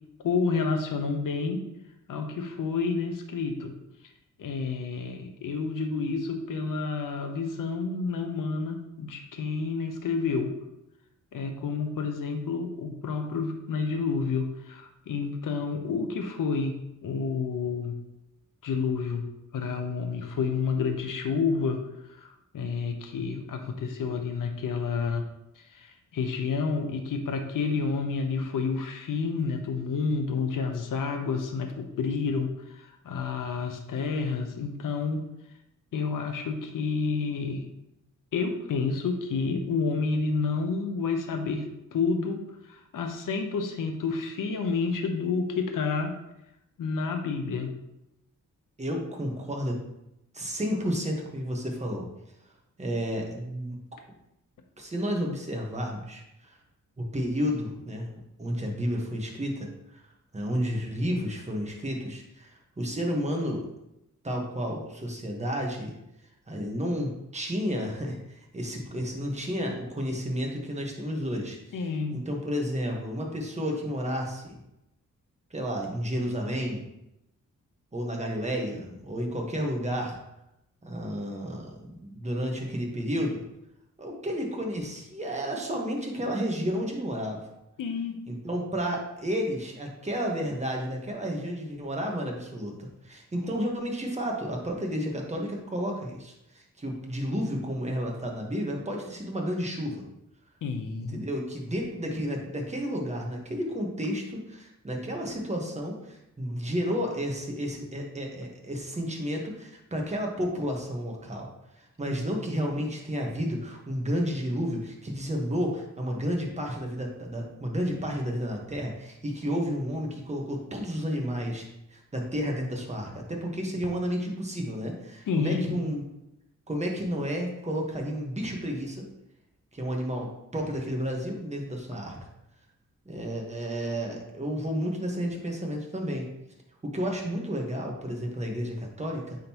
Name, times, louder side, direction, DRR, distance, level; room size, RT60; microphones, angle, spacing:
voice 1, 0.2-1.6 2.1-3.7 4.4-10.5 11.3-16.7 17.0-17.9 18.6-19.3 19.5-21.8 22.2-25.2 25.6-35.2 35.9-37.7 38.3-41.6 41.9-42.4 42.7-46.1 46.8-47.7 71.7-72.2 87.8-88.2 100.6-101.2 112.1-112.2 125.3-125.8, left 4 dB, 85° left, 5 dB, 0.8 m, -29 dB
voice 2, 48.8-49.8 50.3-52.0 52.8-53.8 54.8-56.6 57.0-58.1 58.4-60.0 60.3-63.7 64.2-65.9 66.5-74.6 75.5-76.8 77.9-80.2 80.8-83.4 84.0-87.4 88.3-100.0 101.1-111.5 111.8-121.6 121.9-126.0 126.7-129.0 129.7-132.2 133.0-136.3 136.8-139.4, equal, 20° right, 0 dB, 1.3 m, -31 dB
8.9 x 3.8 x 3.0 m, 0.86 s
wide cardioid pair, 105°, 31 cm